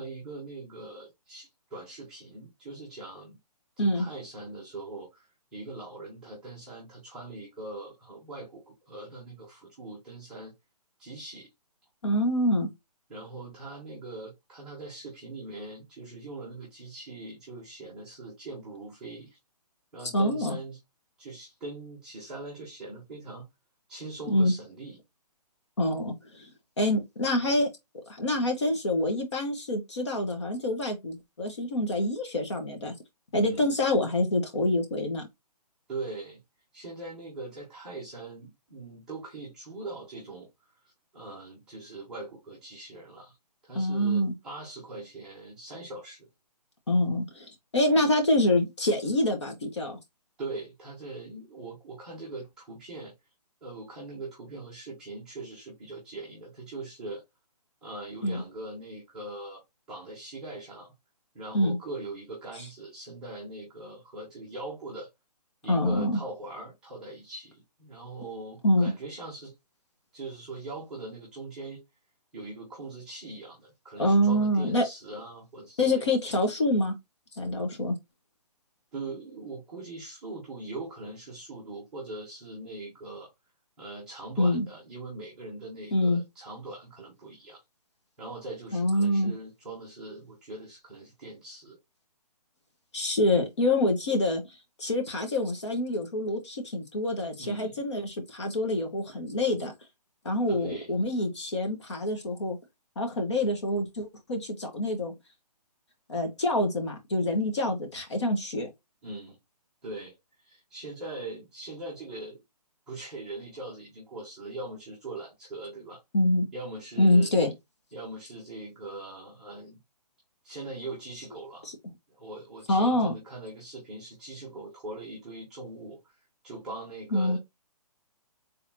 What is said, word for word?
一个那个短视频，就是讲在泰山的时候，嗯、一个老人他登山，他穿了一个呃外骨骼的那个辅助登山机器。嗯。然后他那个看他在视频里面就是用了那个机器，就显得是健步如飞，然后登山、哦、就登起山来就显得非常轻松和省力。嗯、哦。哎，那还那还真是，我一般是知道的，好像这个外骨骼是用在医学上面的，哎，这登山我还是头一回呢。对，现在那个在泰山，嗯，都可以租到这种，呃，就是外骨骼机器人了，它是八十块钱三小时。嗯，哎，那它这是简易的吧？比较。对，它这我我看这个图片。呃，我看那个图片和视频确实是比较简易的，它就是，呃，有两个那个绑在膝盖上，然后各有一个杆子伸在那个和这个腰部的一个套环套在一起，然后感觉像是，就是说腰部的那个中间有一个控制器一样的，可能是装的电池啊，或者那是可以调速吗？难道说？呃，我估计速度也有可能是速度，或者是那个。呃，长短的，因为每个人的那个长短可能不一样，嗯、然后再就是可能是装的是，哦、我觉得是可能是电池。是因为我记得，其实爬这种山，因为有时候楼梯挺多的，其实还真的是爬多了以后很累的。嗯、然后我我们以前爬的时候，然后很累的时候，就会去找那种，呃，轿子嘛，就人力轿子抬上去。嗯，对，现在现在这个。不是人力轿子已经过时了，要么是坐缆车，对吧？嗯。要么是、嗯、对，要么是这个呃，现在也有机器狗了。我我前一阵子看到一个视频，是机器狗驮了一堆重物，就帮那个、嗯、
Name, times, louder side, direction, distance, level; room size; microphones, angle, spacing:
voice 1, 0.0-3.4 3.8-10.5 11.0-11.5 13.1-19.4 19.9-20.8 21.2-23.5 23.9-25.0 33.4-33.6 35.9-36.4 36.7-40.5 41.1-43.4 43.6-46.3 50.4-53.1 53.6-57.2 57.8-59.6 59.9-60.9 61.3-65.1 65.6-69.5 70.1-71.8 72.3-76.1 78.9-83.3 83.8-87.6 88.2-91.8 97.4-97.8 100.5-100.9 109.0-109.4 109.8-112.4 112.9-116.0 116.5-117.3 117.9-119.8 120.4-121.7 122.1-126.2 126.4-127.4, right 2 dB, 5° right, 0.8 m, -41 dB
voice 2, 12.0-12.7 20.1-20.6 24.3-24.5 25.8-26.5 26.8-27.7 28.2-32.9 33.3-35.3 43.7-44.3 46.9-50.0 58.2-58.4 61.5-61.8 65.7-66.2 68.6-68.9 74.0-74.8 75.8-76.9 77.4-77.9 84.4-84.6 85.9-86.2 88.7-89.3 92.9-94.4 94.8-99.7 100.2-102.6 102.9-105.1 106.1-108.7 116.1-116.5 117.0-117.5 122.7-123.1 127.1-127.4, left 1 dB, 45° left, 1.4 m, -26 dB
4.1 x 3.7 x 2.8 m
hypercardioid pair, 175°, 20 cm